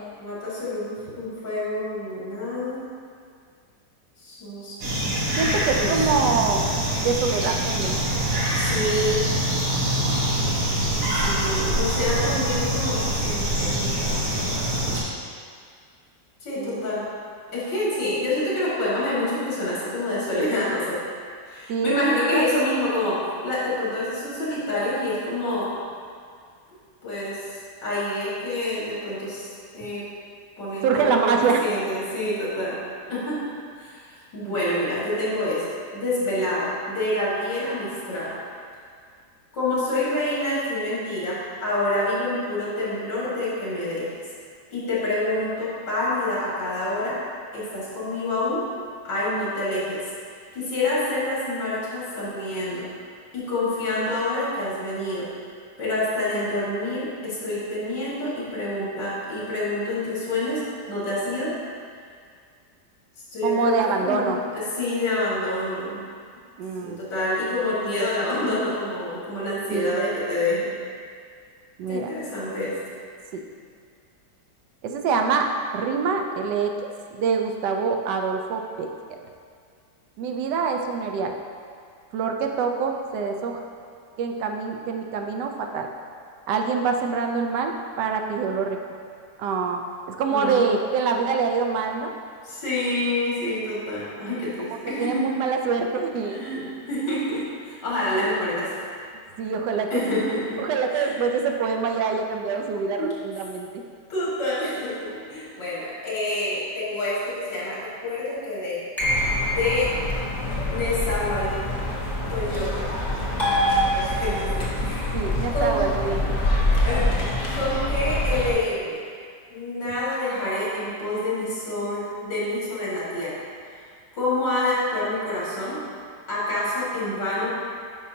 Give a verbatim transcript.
Mataste un fuego iluminado. Sos... Siento que es como de soledad también. Sí. Sí, total. Es que sí, yo siento que los poemas hay muchas que son así como de soledad, no sé. Me Sí, imagino que es eso mismo, como la, de pronto a veces son solitarios y es como, pues ahí es que de pronto eh, ponen surge la como lo que magia. sienten, sí, total. Bueno, mira, yo tengo este. Desvelada, de Gabriela Mistral. Como soy reina y fui mentira, ahora vivo en puro temblor de que me dejes. Y te pregunto, pálida a cada hora, ¿estás conmigo aún? Ay, no te alejes. Quisiera hacer las marchas sonriendo y confiando ahora que has venido, pero hasta en el dormir estoy temiendo y, pregunta, y pregunto en tus sueños, ¿no te has ido? Estoy Como de abandono. sí, de abandono. Sí, Mm, total, y como el miedo de abandono, como, como la ansiedad de que te deje. Está Mira, interesante esto. sí. Ese se llama Rima L X de Gustavo Adolfo Bécquer. Mi vida es un erial, flor que toco se deshoja, que en, cami- que en mi camino fatal. Alguien va sembrando el mal para que yo lo recoja. Ah, es como de que en la vida le ha ido mal, ¿no? Sí, sí, total. Ay, qué Como que tiene muy mala suerte y ojalá le recuerdes. sí, ojalá que sí. Ojalá que después de ese poema ya haya cambiado su vida rotundamente. Total. Bueno, eh, tengo esto que se llama Recuerdo que de, de Nezahualcóyotl. Sí, ya sabes. Con que eh, nada dejaré en pos de mi sol, de mí sobre la tierra. ¿Cómo ha de actuar mi corazón? ¿Acaso en vano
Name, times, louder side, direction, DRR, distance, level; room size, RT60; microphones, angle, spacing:
voice 1, 0.2-2.8 4.2-4.7 5.0-5.1 5.7-5.9 8.5-9.3 11.2-14.2 16.4-17.0 17.5-21.0 21.5-25.7 27.0-30.0 30.6-32.8 33.1-33.4 33.7-35.6 35.9-38.3 39.5-44.1 44.7-47.2 47.5-48.7 49.0-50.0 50.5-52.8 53.3-55.3 55.8-60.6 60.9-61.6 63.3-66.0 66.8-70.7 71.9-72.7 90.3-90.6 92.4-95.2 96.3-98.8 99.9-100.6 100.9-101.2 103.0-103.2 104.1-108.8 109.5-109.9 110.7-111.5 112.3-112.9 113.9-115.1 115.5-115.8 116.8-117.3 117.6-119.0 119.5-123.3 124.1-125.8 126.3-127.5, left 1 dB, 80° left, -8 dB, 2.5 m, -27 dB
sound 1, 4.8-15.0, right 1 dB, 50° right, 1.7 m, -24 dB
voice 2, 5.4-6.7 7.0-8.0 16.6-16.8 21.7-22.0 22.3-22.5 30.8-31.6 34.4-34.6 63.4-64.4 66.6-67.0 68.0-68.1 69.7-69.9 71.8-72.1 73.3-73.4 74.8-79.2 80.2-81.3 82.1-83.6 84.2-85.9 86.5-88.8 89.4-89.8 90.1-92.1 94.7-96.5 99.4-100.3 100.6-103.8 115.1-116.4, right 5 dB, 75° right, 3 dB, 1.2 m, -25 dB
sound 2, 109.0-118.5, left 1 dB, 55° left, 1.3 m, -26 dB
sound 3, 109.0-109.9 113.4-114.6, equal, ahead, 1.1 m, -24 dB
9.4 x 5.6 x 2.8 m, 2.2 s
omnidirectional pair, 1.9 m